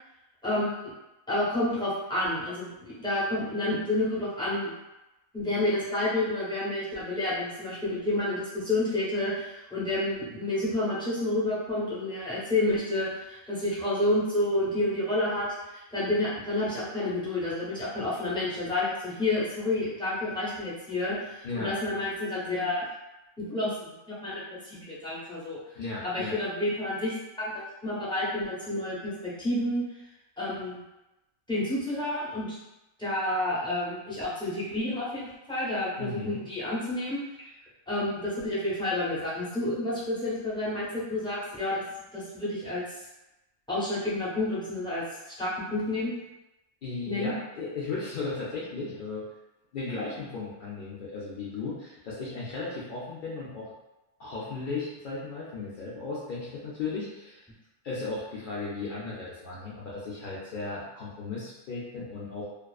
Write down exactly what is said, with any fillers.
Ähm, äh, kommt drauf an. Also, w da kommt dann Sinne kommt drauf an, wer mir das beibringt oder wer mich da belehrt. Wenn ich zum Beispiel mit jemandem in Diskussion trete und der m mir super Machismo rüberkommt und mir erzählen möchte, dass die Frau so und so und die und die Rolle hat, dann bin ha dann habe ich auch keine Geduld. Also, dann bin ich auch kein offener Mensch. Dann sage ich so: „Hier, sorry, danke, reicht mir jetzt hier.“ Und das Ja. sind dann meistens dann sehr geschlossen. Ich habe meine Prinzipien, sagen wir's mal so. Ja, Aber ich will ja. auf jeden Fall an sich sagen, dass ich immer bereit bin dazu, neue Perspektiven, ähm, denen zuzuhören und da, ähm, mich auch zu integrieren auf jeden Fall, da versuchen, Mhm. die anzunehmen. Ähm, das würde ich auf jeden Fall bei mir sagen. Hast du irgendwas Spezielles bei deinem Mindset, wo du sagst: „Ja, das das würde ich als ausschlaggebender Punkt beziehungsweise als starken Punkt nehmen nehmen?“ Ja, i ich würde sogar tatsächlich, äh, den gleichen Punkt annehmen, w also, wie du, dass ich eigentlich relativ offen bin und auch hoffentlich, sage ich mal, von mir selber aus, denke ich das natürlich. Ist ja auch die Frage, wie andere das wahrnehmen, aber dass ich halt sehr kompromissfähig bin und auch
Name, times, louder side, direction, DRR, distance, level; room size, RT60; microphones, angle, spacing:
voice 1, 0.4-0.9 1.3-4.7 5.3-22.9 23.4-25.6 26.0-27.5 27.8-29.8 30.4-30.8 31.5-32.6 33.0-37.5 37.9-41.8 42.1-42.8 43.7-46.1 47.1-47.3, left 1 dB, 5° left, -9 dB, 0.4 m, -30 dB
voice 2, 21.4-21.7 25.8-26.4 36.0-36.4 46.8-49.2 49.7-53.7 54.2-57.5 57.8-62.5, left 3 dB, 85° left, -7 dB, 0.4 m, -36 dB
2.5 x 2.4 x 2.3 m, 0.98 s
omnidirectional pair, 1.4 m